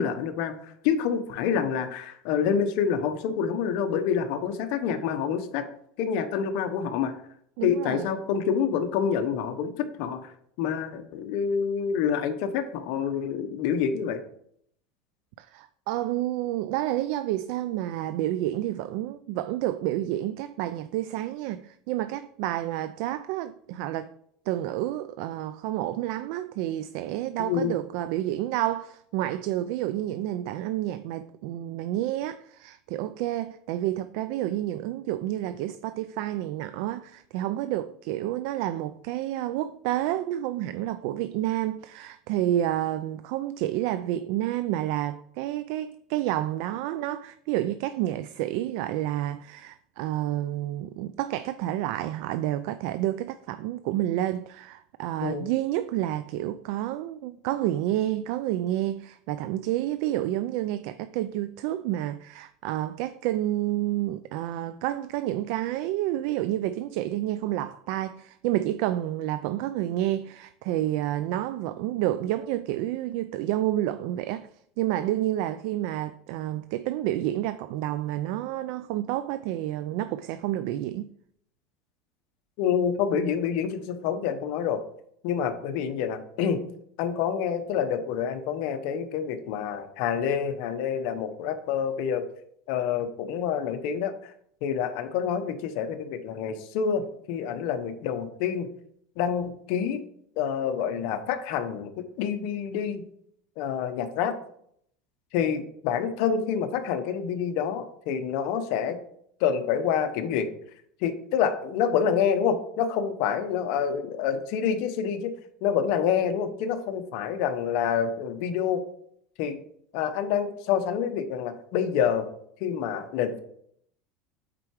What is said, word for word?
là underground, chứ không phải rằng là uh, lên mainstream là họ sống cuộc sống đâu, bởi vì là họ vẫn sáng tác nhạc mà, họ vẫn sáng tác cái nhạc underground của họ mà. Thì tại sao công chúng vẫn công nhận họ, vẫn thích họ mà lại cho phép họ biểu diễn như vậy? Um, đó là lý do vì sao mà biểu diễn thì vẫn vẫn được biểu diễn các bài nhạc tươi sáng nha, nhưng mà các bài mà dark á, hoặc là từ ngữ uh, không ổn lắm á, thì sẽ đâu có được uh, biểu diễn đâu, ngoại trừ ví dụ như những nền tảng âm nhạc mà mà nghe á, thì ok. Tại vì thật ra ví dụ như những ứng dụng như là kiểu Spotify này nọ thì không có được, kiểu nó là một cái quốc tế, nó không hẳn là của Việt Nam. Thì uh, không chỉ là Việt Nam mà là cái cái cái dòng đó, nó ví dụ như các nghệ sĩ gọi là uh, tất cả các thể loại họ đều có thể đưa cái tác phẩm của mình lên. Uh, ừ. Duy nhất là kiểu có có người nghe, có người nghe và thậm chí ví dụ giống như ngay cả các kênh YouTube mà uh, các kênh uh, có có những cái ví dụ như về chính trị thì nghe không lọt tai, nhưng mà chỉ cần là vẫn có người nghe thì uh, nó vẫn được giống như kiểu như tự do ngôn luận vậy á. Nhưng mà đương nhiên là khi mà uh, cái tính biểu diễn ra cộng đồng mà nó nó không tốt á, thì nó cũng sẽ không được biểu diễn. Ừ, không biểu diễn biểu diễn trên sân khấu thì anh không nói rồi, nhưng mà bởi vì như vậy nè, anh có nghe, tức là đợt vừa rồi anh có nghe cái cái việc mà Hà Lê Hà Lê là một rapper bây giờ uh, cũng uh, nổi tiếng đó, thì là anh có nói về chia sẻ về cái việc là ngày xưa khi ảnh là người đầu tiên đăng ký uh, gọi là phát hành một cái đê vê đê uh, nhạc rap, thì bản thân khi mà phát hành cái đê vê đê đó thì nó sẽ cần phải qua kiểm duyệt, thì tức là nó vẫn là nghe đúng không, nó không phải nó uh, uh, xê đê chứ xê đê chứ nó vẫn là nghe đúng không, chứ nó không phải rằng là video. Thì uh, anh đang so sánh với việc rằng là bây giờ khi mà nền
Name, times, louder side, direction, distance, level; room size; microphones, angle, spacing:
voice 1, 0.0-5.7 6.0-7.1 7.6-10.3 10.6-14.2 27.4-27.8 55.2-55.4 82.6-84.8 85.2-86.6 87.0-92.2 92.7-94.3 94.6-98.7 99.2-100.0 100.4-101.9 102.2-103.0 103.6-104.3 105.3-109.0 109.4-110.5 111.0-115.3 115.6-118.8 119.4-119.6 119.9-122.3 122.6-123.4, left 7 dB, 65° left, 1.0 m, -27 dB
voice 2, 7.6-8.1 15.4-24.1 24.5-74.5 74.8-81.1, right 13 dB, 65° right, 0.4 m, -29 dB
8.8 x 4.6 x 4.8 m
supercardioid pair, 140°, 0 cm